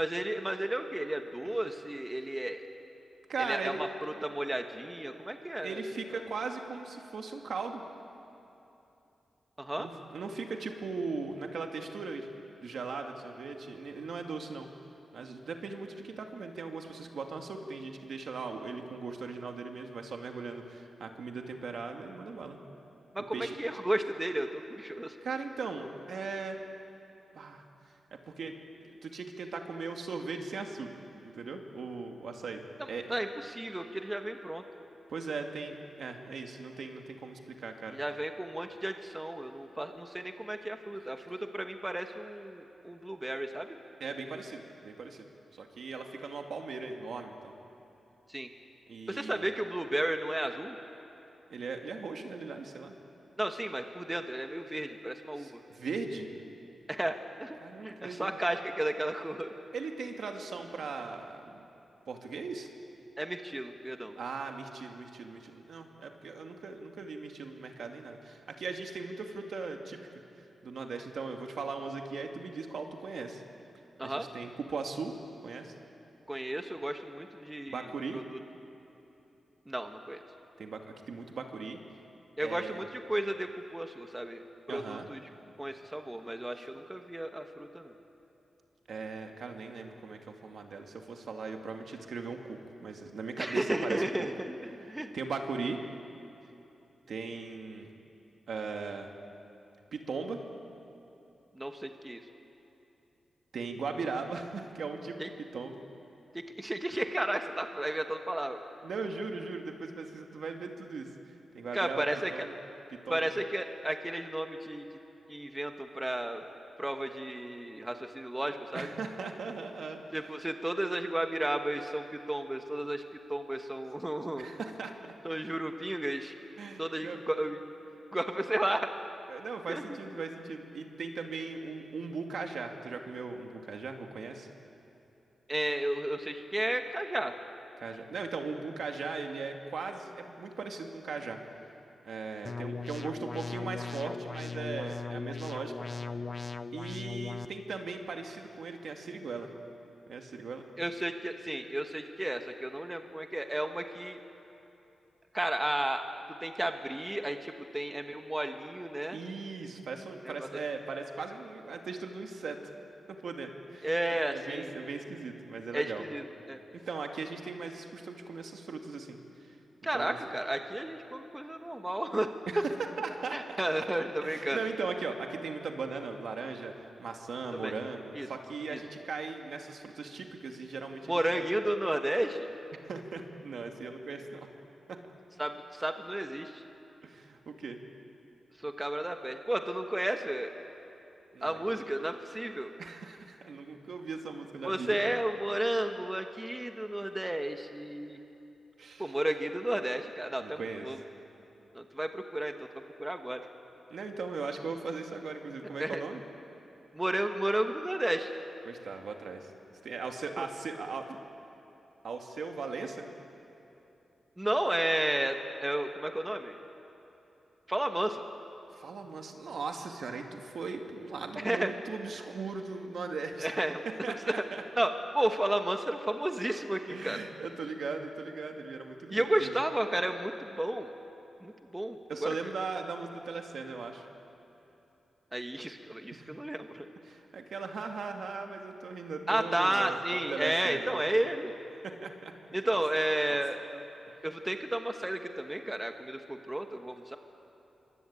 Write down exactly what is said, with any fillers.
Mas ele, mas ele é o quê? Ele é doce? Ele é... Cara, ele é ele... uma fruta molhadinha? Como é que é? Ele fica quase como se fosse um caldo. Aham. Uhum. Não, não fica tipo naquela textura gelada de sorvete. Ele não é doce, não. Mas depende muito de quem tá comendo. Tem algumas pessoas que botam açúcar, tem gente que deixa lá ele com o gosto original dele mesmo, vai só mergulhando a comida temperada e manda bala. Mas o como peixe... é que é o gosto dele? Eu tô curioso. Cara, então, é... É porque tu tinha que tentar comer o sorvete sem açúcar, entendeu? O, o açaí. Não, é... Não, é impossível, porque ele já vem pronto. Pois é, tem... É, é isso, não tem, não tem como explicar, cara. Já vem com um monte de adição, eu não, faço, não sei nem como é que é a fruta. A fruta pra mim parece um, um blueberry, sabe? É, bem parecido, bem parecido. Só que ela fica numa palmeira enorme, então. Sim. E... Você sabia que o blueberry não é azul? Ele é, ele é roxo, né? Ele é, sei lá. Não, sim, mas por dentro ele é meio verde, parece uma uva. Verde? É. É só a casca que é daquela cor. Ele tem tradução pra português? É mirtilo, perdão. Ah, mirtilo, mirtilo, mirtilo. Não, é porque eu nunca, nunca vi mirtilo no mercado nem nada. Aqui a gente tem muita fruta típica do Nordeste, então eu vou te falar umas aqui, aí tu me diz qual tu conhece. A uh-huh. gente tem cupuaçu, conhece? Conheço, eu gosto muito de... Bacuri? Produto. Não, não conheço. Tem, aqui tem muito bacuri. Eu é... gosto muito de coisa de cupuaçu, sabe? Produtos uh-huh. com esse sabor, mas eu acho que eu nunca vi a, a fruta, não. É, cara, eu nem lembro como é que é o formato dela. Se eu fosse falar, eu provavelmente ia descrever um cuco, mas na minha cabeça parece um cuco. Tem o bacuri, tem uh, pitomba. Não sei o que é isso. Tem guabiraba, que é um tipo de pitomba. Que, que, que, caraca, você tá inventando palavra. Não, eu juro, juro, depois pesquisa, tu vai ver tudo isso. Tem guabiraba, cara, parece, que, parece que aqueles nomes que, que inventam pra... prova de raciocínio lógico, sabe? Tipo, se todas as guabirabas são pitombas, todas as pitombas são, são jurupingas, todas guabirabas, sei lá. Não, faz sentido, faz sentido. E tem também um umbu cajá. Tu já comeu umbu cajá? Ou conhece? É, eu, eu sei que é cajá. Cajá. Não, então, o umbu cajá, ele é quase, é muito parecido com cajá. É, tem, um, tem um gosto um pouquinho mais forte, mas é, é a mesma lógica. E tem também parecido com ele, tem a siriguela. É a siriguela? Eu sei que, sim, eu sei que é essa, que eu não lembro como é que é. É uma que, cara, a, tu tem que abrir, aí tipo tem, é meio molinho, né? Isso, parece, um, parece, é, parece quase a textura de um inseto. Por dentro. É, é, sim, bem, é bem esquisito, mas é legal. É esquisito, é. Então, aqui a gente tem mais esse costume de comer essas frutas assim. Caraca, então, cara, aqui a gente come coisa normal. Tô brincando. Não, então, aqui, ó, aqui tem muita banana, laranja, maçã, também. Morango. Isso, só que a isso. gente cai nessas frutas típicas e geralmente... Moranguinho do Nordeste? Não, esse eu não conheço, não. Sabe, sabe não existe. O quê? Sou cabra da peste. Pô, tu não conhece a não. música? Não é possível. Nunca ouvi essa música da Você vida. É o morango aqui do Nordeste. Pô, moranguinho do Nordeste, cara. Não, não tem um novo. Não, tu vai procurar então, tu vai procurar agora. Não, então, eu acho que eu vou fazer isso agora, inclusive. Como é que é o nome? Morango, morango do Nordeste. Pois tá, vou atrás. Tem Alceu, Alceu Valença? Não, é, é... Como é que é o nome? Fala Manso. Fala Manso. Nossa senhora, aí tu foi pro lado muito obscuro do Nordeste. É. Não, pô, o Fala Manso era famosíssimo aqui, cara. Eu tô ligado, eu tô ligado. Ele era muito E eu gostava, cara, é muito bom. Muito bom. Eu Agora, só lembro da, da música da Telecena, eu acho. É isso, isso que eu não lembro. Aquela, ha, ha, ha, mas eu tô rindo. Ah, tá, sim. É, então é ele. Então, é... Eu vou ter que dar uma saída aqui também, cara. A comida ficou pronta, eu vou almoçar.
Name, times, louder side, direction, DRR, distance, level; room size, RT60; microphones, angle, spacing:
voice 1, 0.0-2.6 3.4-5.8 6.1-6.2 9.6-9.9 23.1-25.2 32.8-34.6 37.9-43.8 48.3-48.5 49.1-50.8 53.4-55.6 56.9-59.5 63.2-64.1 74.0-74.3 76.3-78.4 79.7-80.2 82.4-85.2 85.6-87.9 93.4-95.1 101.5-102.2 105.2-105.3 106.3-108.6 111.7-112.5 113.1-114.8 115.3-116.4 116.8-118.9 120.1-123.0 123.3-124.5 125.2-126.3 126.8-127.6 128.1-128.9 129.7-130.1 135.5-137.3 150.8-154.2 155.3-156.0 156.4-159.2 160.2-160.5 163.8-164.7 165.7-166.6 169.8-172.3 173.3-174.6 177.5-177.7 178.1-178.3 178.7-178.8 181.1-182.5 185.4-186.6 188.6-190.5 191.4-192.7 194.6-198.2 199.0-201.0 201.7-202.7 203.0-203.5 205.8-206.0 206.9-208.3 210.4-210.5 214.4-216.6 217.7-218.2 221.4-221.7 223.4-223.8 224.3-224.4 224.8-227.2 229.1-230.9 231.4-232.5 235.3-236.9 239.3-241.5 242.5-243.8 244.2-247.2, right 1 dB, 10° right, 5 dB, 1.2 m, -33 dB
voice 2, 3.3-3.9 5.6-7.8 9.8-12.3 12.6-14.7 15.1-22.6 23.3-23.5 25.2-26.6 27.3-27.6 28.1-28.5 28.8-30.9 31.2-33.1 35.1-38.0 44.0-45.3 45.6-47.5 48.9-49.5 51.5-52.9 55.4-56.3 57.6-58.4 59.7-61.6 62.1-62.7 64.2-70.0 70.3-73.4 74.0-75.1 75.4-75.7 77.7-78.2 80.6-81.8 82.4-82.8 84.7-85.1 88.9-94.3 94.8-95.8 97.1-97.9 98.5-99.1 99.9-100.4 103.5-105.7 108.8-111.1 111.5-112.0 112.3-112.5 112.9-113.2 118.7-120.0 124.4-125.1 126.6-127.2 129.3-134.5 137.8-141.4 142.0-145.7 146.7-149.5 150.1-150.7 159.1-162.6 163.1-166.0 166.9-169.2 169.4-169.6 169.9-170.2 172.5-172.7 173.0-173.6 174.2-176.7 177.0-181.4 182.9-184.5 184.9-185.0 187.0-187.8 191.3-191.6 192.8-195.2 198.8-199.2 200.4-200.9 203.9-206.2 208.7-209.5 209.8-211.2 212.0-213.0 218.7-223.5 224.0-224.6 226.9-229.5 232.1-234.1 236.2-236.3 237.1-241.0 241.8-242.3, right 4 dB, 65° right, 3 dB, 2.4 m, -39 dB
sound 1, 142.4-147.4, left 4 dB, 30° left, 0.9 m, -38 dB
27.5 x 24.0 x 8.9 m, 2.9 s
wide cardioid pair, 155°, 0 cm